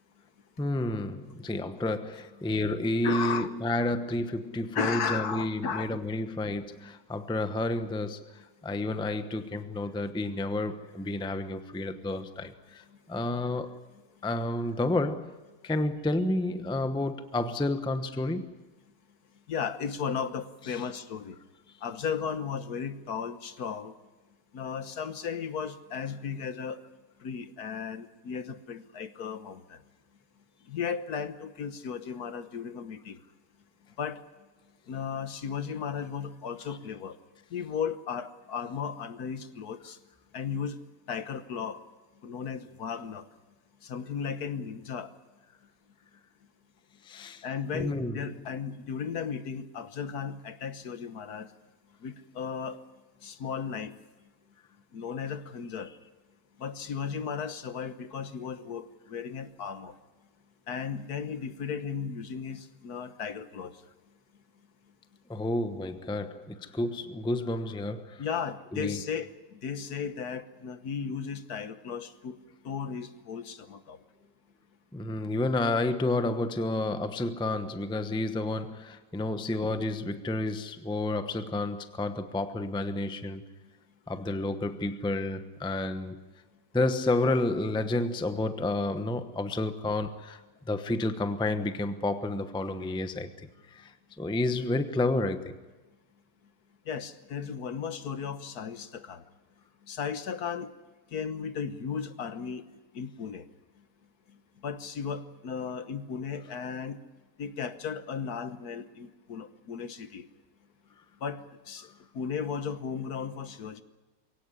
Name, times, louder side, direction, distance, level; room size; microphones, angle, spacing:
voice 1, 0.6-13.8 14.2-15.3 15.6-18.5 20.7-20.8 36.7-36.8 47.0-47.4 47.7-48.5 65.3-68.3 68.7-69.0 74.9-83.5 84.1-86.2 86.7-95.6, left 2 dB, 5° left, 0.7 m, -30 dB
voice 2, 3.0-3.5 4.7-5.9 12.1-12.2 19.5-21.4 21.8-23.9 24.5-26.8 27.2-29.8 30.7-33.2 34.0-34.2 34.9-37.2 37.5-40.0 40.3-40.8 41.1-41.8 42.2-43.2 43.8-45.1 47.4-51.5 52.0-52.8 53.2-53.9 54.9-55.9 56.6-59.9 60.7-63.7 68.2-69.3 69.6-72.4 72.6-74.0 96.9-99.2 99.9-100.7 101.1-102.6 102.9-103.4 104.6-107.0 107.4-110.3 111.2-111.9 112.1-113.8, left 6 dB, 65° left, 1.6 m, -35 dB
22.5 x 17.5 x 9.8 m
omnidirectional pair, 1.8 m